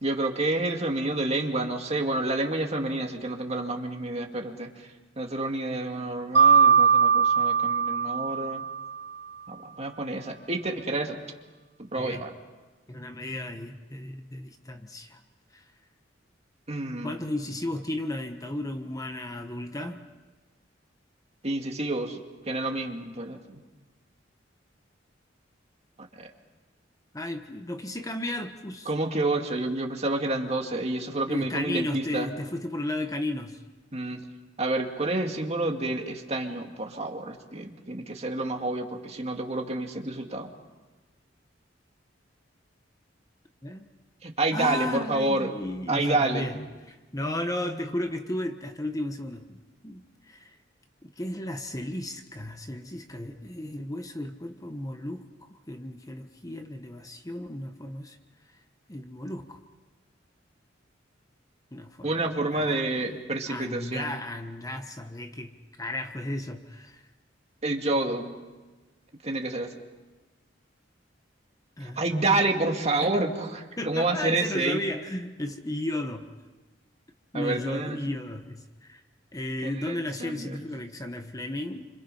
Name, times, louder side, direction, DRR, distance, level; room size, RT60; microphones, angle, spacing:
voice 1, 0.0-4.9 5.2-8.6 9.5-11.2 11.9-12.3 16.7-17.2 21.4-23.6 26.2-26.3 28.9-32.3 33.9-34.2 34.6-40.5 44.2-45.5 45.9-46.5 62.0-64.2 67.6-68.3 69.2-69.8 71.8-74.8 77.3-78.0 79.6-80.6, right 2 dB, 35° right, 3 dB, 2.3 m, -29 dB
Mallet percussion, 6.3-9.1, right 6 dB, 75° right, 2.8 m, -21 dB
voice 2, 12.9-15.2 15.5-15.6 17.0-20.0 27.1-28.9 31.3-33.6 43.6-43.9 44.5-49.6 49.8-50.5 51.0-58.2 58.9-59.6 61.7-62.3 62.5-62.9 63.5-67.0 71.8-72.0 73.0-73.1 73.8-76.3 77.3-79.0 79.3-81.9, left 1 dB, 20° left, 6 dB, 1.2 m, -34 dB
29.0 x 26.0 x 5.6 m, 1.2 s
head